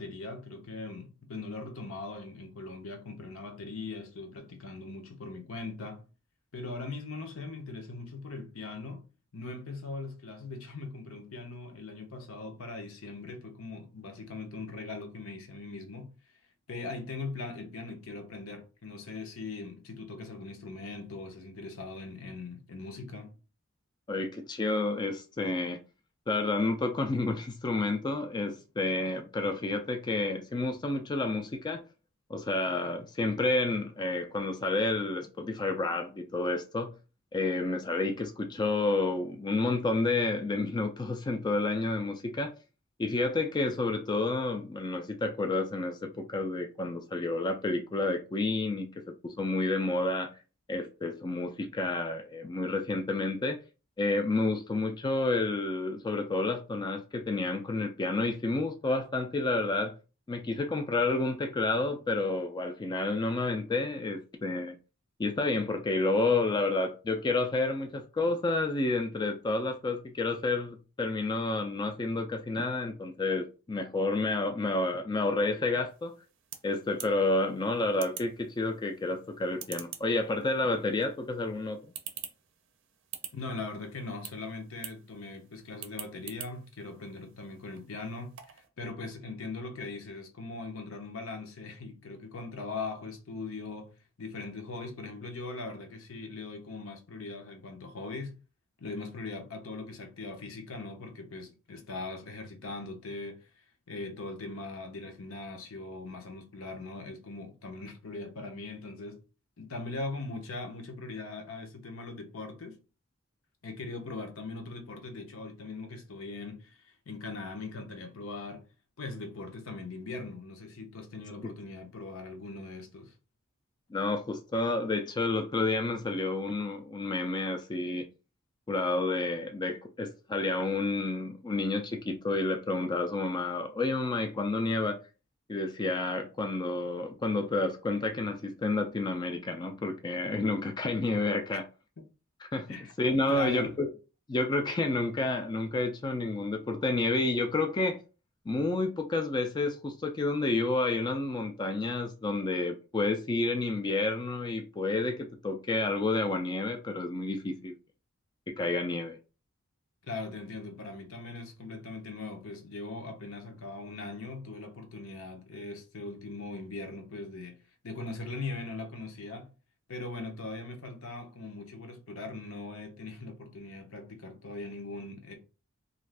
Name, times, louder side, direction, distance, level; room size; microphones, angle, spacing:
voice 1, 0.0-6.0 6.5-9.0 9.3-16.1 16.7-23.4 83.3-98.3 98.8-103.4 103.9-109.2 109.6-112.8 113.6-118.6 119.0-123.1 142.7-142.9 143.3-143.8 160.1-167.6 167.8-169.5 169.9-175.3, left 3 dB, 80° left, 0.7 m, -40 dB
voice 2, 24.1-25.8 26.3-31.8 32.3-36.9 37.3-42.5 43.0-48.9 49.2-50.3 50.7-53.6 54.0-59.9 60.3-64.7 65.2-76.1 76.6-81.8 123.9-128.1 128.7-135.0 135.5-141.6 142.5-142.7 143.0-143.9 144.3-148.0 148.5-157.8 158.5-159.2, left 2 dB, 20° left, 0.3 m, -30 dB
sound 1, 75.9-88.7, right 10 dB, 65° right, 0.5 m, -48 dB
2.5 x 2.4 x 3.3 m
head